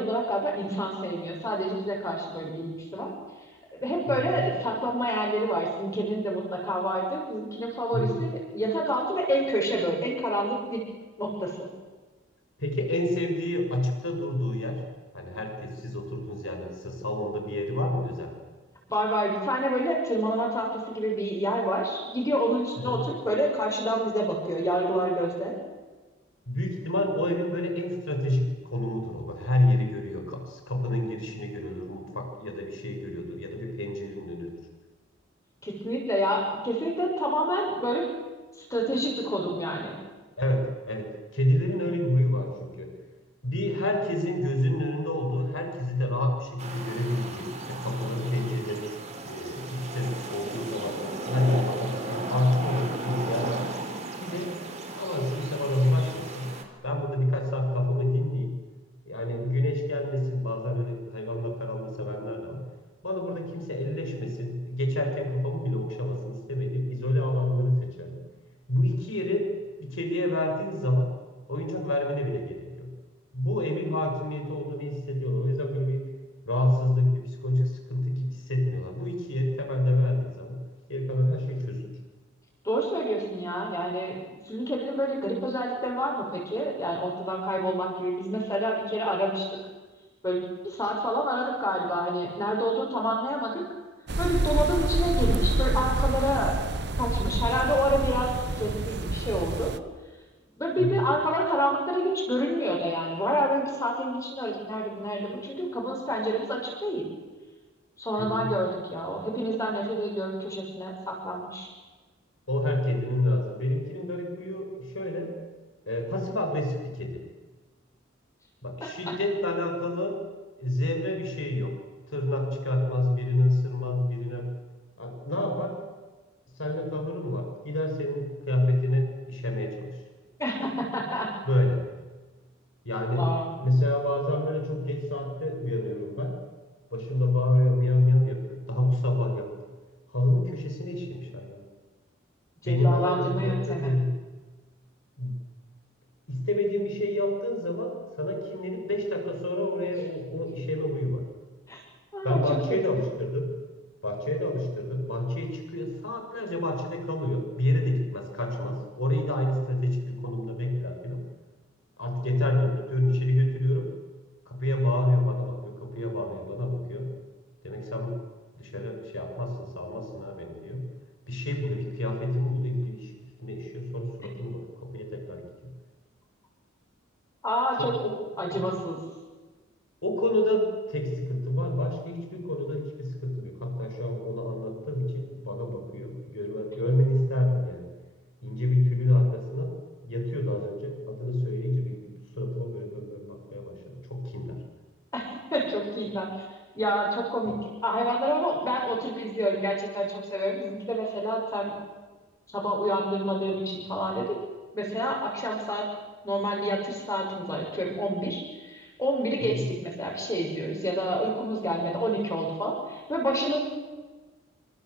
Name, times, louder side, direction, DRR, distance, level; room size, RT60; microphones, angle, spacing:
voice 1, 0.0-3.1 3.7-10.8 11.2-11.7 18.9-25.5 35.6-38.1 38.6-40.0 82.6-89.6 90.2-93.6 94.2-96.6 97.0-99.7 100.6-107.0 108.0-111.7 118.8-119.1 130.4-131.3 133.2-133.6 142.6-143.9 151.7-151.8 152.1-152.6 177.4-177.9 178.4-179.0 195.1-196.5 196.7-201.8 202.5-204.4 204.7-205.9 206.2-213.6, equal, 15° left, 1 dB, 6.8 m, -28 dB
voice 2, 4.1-4.5 7.9-8.2 12.6-14.8 15.1-18.3 22.8-23.0 26.5-34.5 40.4-42.9 43.4-48.9 49.2-53.7 54.2-54.5 54.9-56.5 56.8-58.6 59.1-62.6 63.0-68.2 68.7-69.5 69.8-71.2 71.5-72.9 73.3-76.1 76.5-80.6 80.9-82.0 100.8-101.2 108.2-108.5 112.5-115.4 115.9-117.2 118.6-120.2 120.6-121.8 122.1-124.5 125.0-125.8 126.6-130.0 131.4-131.9 132.8-136.4 136.9-139.5 140.1-141.6 142.6-144.1 145.2-145.3 146.3-151.2 152.2-153.5 154.0-161.2 162.0-163.9 164.5-167.1 167.6-168.2 168.6-170.9 171.3-173.1 173.4-175.7 177.8-178.6 180.0-187.9 188.4-189.8 190.0-194.6 197.5-197.6 209.4-209.7, left 1 dB, 80° left, 3 dB, 7.1 m, -28 dB
sound 1, 46.6-56.6, right 2 dB, 35° right, 3.4 m, -36 dB
sound 2, 94.1-99.8, right 1 dB, 55° right, 1.2 m, -27 dB
28.0 x 26.0 x 8.2 m, 1.3 s
head